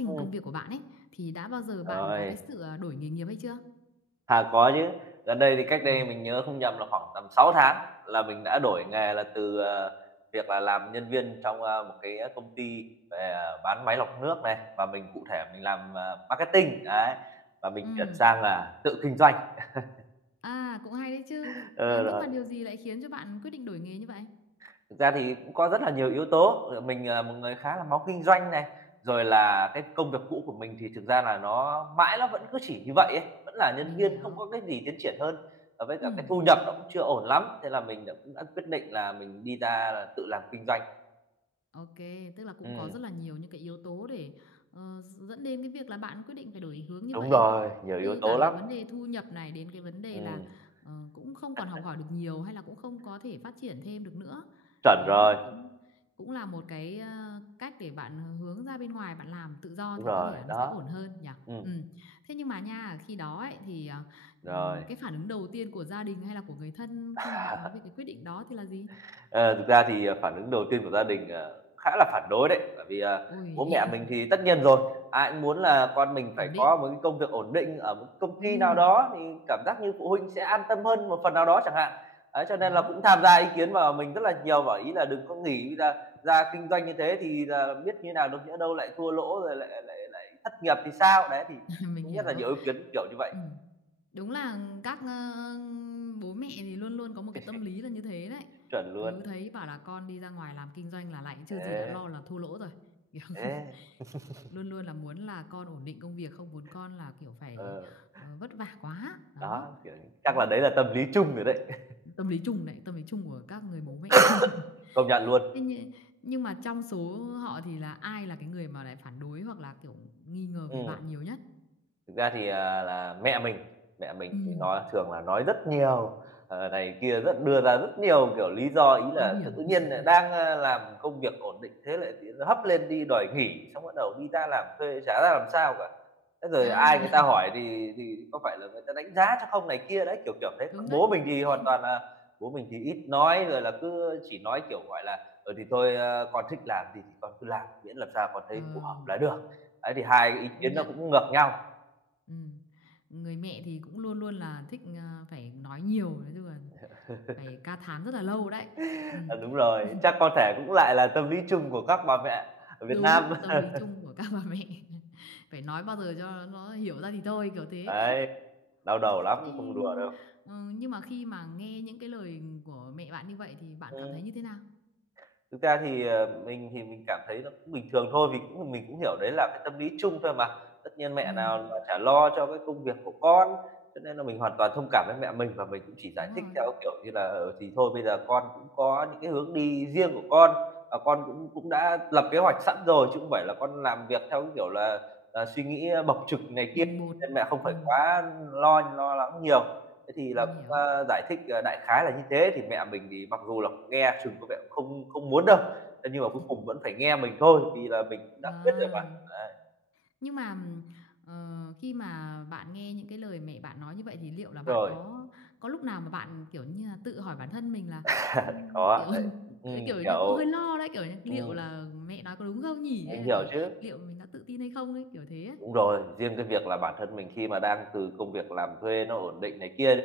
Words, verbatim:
trình công Ừm. việc của bạn ấy, thì đã bao giờ bạn có cái Rồi. sự, ờ, đổi nghề nghiệp hay chưa? À, có chứ. Gần đây thì cách đây mình nhớ không nhầm là khoảng tầm sáu tháng là mình đã đổi nghề là từ, ờ, việc là làm nhân viên trong, a, một cái công ty về, à, bán máy lọc nước này, và mình cụ thể mình làm, à, marketing, đấy, và mình chuyển Ừm. sang là tự kinh doanh. À, cũng hay đấy chứ. Ờ, Ờ, nhưng rồi. mà điều gì lại khiến cho bạn quyết định đổi nghề như vậy? Thực ra thì cũng có rất là nhiều yếu tố, ờ, mình là một người khá là máu kinh doanh này, rồi là cái công việc cũ của mình thì thực ra là nó mãi nó vẫn cứ chỉ như vậy ấy, vẫn là nhân Mình viên không hiểu. có cái gì tiến triển hơn. Và với cả cái Ừm. thu nhập nó cũng chưa ổn lắm, thế là mình đã cũng đã quyết định là mình đi ra là tự làm kinh doanh. Ô kê, tức là cũng có Ừm. rất là nhiều những cái yếu tố để, ờ, d dẫn đến cái việc là bạn quyết định phải đổi hướng như Đúng vậy ấy. rồi, nhiều yếu Từ cả tố là lắm. vấn đề thu nhập này, đến cái vấn đề là, Ừm. ờ, cũng không còn học hỏi được nhiều, hay là cũng không có thể phát triển thêm được nữa. Chuẩn Đấy, rồi. thì cũng cũng là một cái, ơ, cách để bạn hướng ra bên ngoài bạn làm tự do Đúng thì có thể rồi, là nó sẽ đó. ổn hơn nhỉ? Ừm. Ừm. Thế nhưng mà nha, khi đó ấy thì, ờ, ừm, Rồi. cái phản ứng đầu tiên của gia đình hay là của người thân khi mà bạn nói về cái quyết định đó thì là gì? Ờ, thực ra thì, ờ, phản ứng đầu tiên của gia đình, ờ, khá là phản đối đấy, bởi vì, à, bố Ôi! mẹ mình thì tất nhiên rồi, ai cũng muốn là con mình phải Ổn định. có một cái công việc ổn định ở một công ty nào Ừm. đó, thì cảm giác như phụ huynh sẽ an tâm hơn một phần nào đó chẳng hạn. Đấy, cho nên là Đó. cũng tham gia ý kiến vào mình rất là nhiều, bảo ý là "Đừng có nghỉ, bây giờ ra kinh doanh như thế thì là biết như thế nào được, nhỡ đâu lại thua lỗ rồi lại lại lại thất nghiệp thì sao?" Đấy, thì Mình cũng rất là hiểu. nhiều ý kiến kiểu như vậy. Ừm. Đúng là các, ơ, ơ, bố mẹ thì luôn luôn có một cái tâm lý là như thế đấy. Chuẩn luôn. Cứ thấy bảo là con đi ra ngoài làm kinh doanh là lại chưa gì đã Thế. lo là thua lỗ rồi, kiểu Thế. luôn luôn là muốn là con ổn định công việc, không muốn con là, kiểu, phải, Ờ. ờ, vất vả quá. Đó. Đó, kiểu, chắc là Ừm. đấy là tâm lý chung rồi đấy. Tâm lý chung đấy, tâm lý chung của các người bố mẹ. Công nhận luôn. Thế nhưng nhưng mà trong số họ thì là ai là cái người mà lại phản đối hoặc là, kiểu, nghi ngờ về Ừm. bạn nhiều nhất? Thực ra thì, à, là mẹ mình, mẹ mình thì Ừm. nói thường là nói rất nhiều, ờ, này kia, rất đưa ra rất nhiều, kiểu, lý do. Ý Quan là tự điểm. nhiên lại đang, a, làm công việc ổn định, thế lại tự nhiên hấp lên đi đòi nghỉ, xong bắt đầu đi ra làm thuê chả ra làm sao cả. Thế rồi ai À. người ta hỏi thì thì có phải là người ta đánh giá cho không này kia, đấy, kiểu, kiểu thế. Đúng Còn đấy. bố mình thì hoàn toàn là bố mình thì ít nói, rồi là cứ chỉ nói, kiểu, gọi là "Ờ, thì thôi, ơ, con thích làm gì thì con cứ làm, miễn làm sao con thấy phù hợp Ờ. là được." Đấy, thì hai cái ý Công kiến nó nhận. cũng ngược nhau. Ừm. Người mẹ thì cũng luôn luôn là thích, ơ, phải nói nhiều, nói chung là phải ca thán rất là lâu đấy. Ừm. Ờ, đúng rồi, chắc có thể cũng lại là tâm lý chung của các bà mẹ ở Việt Nam. Đúng, tâm lý chung của các bà mẹ. Phải nói bao giờ cho nó hiểu ra thì thôi, kiểu thế. Đấy, đau đầu lắm, Thế, không đùa đâu. ờ, nhưng mà khi mà nghe những cái lời của mẹ bạn như vậy thì bạn cảm thấy Ừm. như thế nào? Thực ra thì, ờ, mình thì mình cảm thấy nó cũng bình thường thôi, vì cũng mình cũng hiểu đấy là cái tâm lý chung thôi mà. Tất nhiên mẹ nào Ừm. mà chả lo cho cái công việc của con, cho nên là mình hoàn toàn thông cảm với mẹ mình và mình cũng chỉ giải Đúng thích rồi. theo kiểu như là, ờ, thì thôi bây giờ con cũng có những cái hướng đi riêng của con, và con cũng cũng đã lập kế hoạch sẵn rồi, chứ không phải là con làm việc theo cái kiểu là, ờ, suy nghĩ bộc trực này kia, Bồng bột. nên mẹ không phải Ừm. quá lo lo lắng nhiều. Thế thì là Mình cũng, hiểu. a, giải thích, ờ, đại khái là như thế, thì mẹ mình thì mặc dù là nghe chừng có vẻ không không muốn đâu, thế nhưng mà cuối cùng vẫn phải nghe mình thôi, vì là mình cũng đã quyết rồi mà. À. Đấy. Nhưng mà, ờ, khi mà bạn nghe những cái lời mẹ bạn nói như vậy thì liệu là bạn Rồi. có có lúc nào mà bạn, kiểu như là, tự hỏi bản thân mình là, ừm, Có, kiểu, đấy. cái Ừm, kiểu như, cũng hơi kiểu lo đấy, kiểu như liệu ừm. là mẹ nói có đúng không nhỉ? Hay Mình là, hiểu kiểu, chứ. liệu mình đã tự tin hay không ấy, kiểu thế á? Đúng rồi, riêng cái việc là bản thân mình khi mà đang từ công việc làm thuê nó ổn định này kia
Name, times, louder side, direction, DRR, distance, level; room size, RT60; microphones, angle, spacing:
voice 1, 0.0-3.6 5.8-6.2 17.8-18.2 20.4-21.6 21.9-24.3 33.8-34.4 36.0-36.3 41.7-47.5 48.0-54.4 55.0-55.7 56.2-68.9 73.3-73.9 76.4-76.7 78.4-78.9 82.6-82.9 91.7-92.7 93.3-93.6 94.1-98.5 99.0-102.7 103.1-104.0 104.5-109.7 110.3-110.5 112.0-114.4 115.5-121.4 124.3-124.7 129.1-130.0 136.6-137.2 140.7-141.0 148.5-149.1 150.6-150.9 152.3-156.7 157.4-159.4 159.8-160.0 162.9-168.1 169.4-174.6 181.2-181.5 186.2-186.6 196.7-197.1 197.6-197.9 200.3-200.8 208.4-209.2 210.2-218.0 218.4-225.6, left 4 dB, 75° left, 13 dB, 0.7 m, -38 dB
voice 2, 1.9-2.3 4.3-5.0 5.3-9.9 10.3-12.8 13.1-17.2 17.6-19.8 21.4-22.3 25.0-28.7 29.0-33.2 33.5-35.4 35.8-40.8 42.6-42.9 47.1-48.6 50.1-50.5 54.8-55.4 60.0-60.7 61.5-61.7 64.4-64.9 67.2-67.6 69.3-73.2 73.6-82.0 82.3-86.0 86.2-90.3 90.6-91.6 92.1-93.3 98.7-99.2 101.6-101.9 103.4-103.6 104.3-104.4 107.6-107.9 108.2-108.3 109.4-110.0 110.2-111.8 114.1-114.5 115.0-115.5 120.7-121.0 122.1-123.6 124.0-124.3 124.6-126.1 126.5-135.9 136.4-142.0 142.4-145.2 145.5-149.4 149.8-151.6 157.1-157.4 158.8-162.4 162.8-163.6 167.9-168.3 168.9-170.1 173.9-174.2 175.6-180.6 181.0-183.6 184.0-186.3 186.5-190.6 190.9-195.0 195.3-196.8 197.2-199.7 200.2-205.8 206.0-209.0 209.3-209.5 214.7-214.9 218.0-219.2 219.7-220.4 221.3-221.5 223.1-223.7 225.6-230.0, right 2 dB, 15° right, 12 dB, 0.5 m, -27 dB
23.0 x 10.5 x 3.0 m, 0.98 s
head